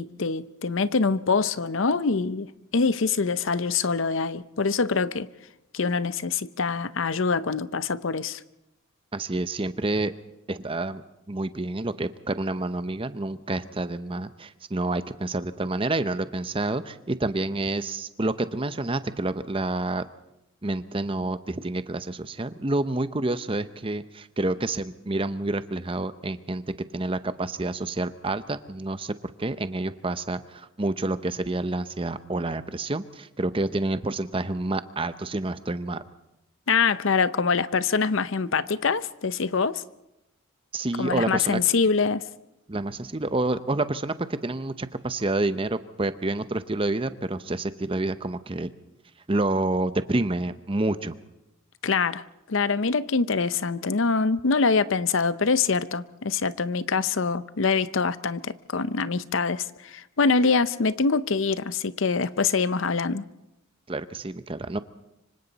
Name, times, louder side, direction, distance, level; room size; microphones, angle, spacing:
voice 1, 0.0-5.3 5.7-8.4 36.7-39.8 41.0-42.2 51.8-52.2 52.5-63.2, left 4 dB, 65° left, 0.7 m, -24 dB
voice 2, 9.1-10.1 10.5-11.0 11.3-20.0 20.6-26.6 26.9-36.0 40.7-41.6 42.7-44.1 44.4-48.7 49.3-51.1 63.9-64.8, right 2 dB, 25° right, 0.7 m, -28 dB
25.5 x 25.0 x 4.1 m
head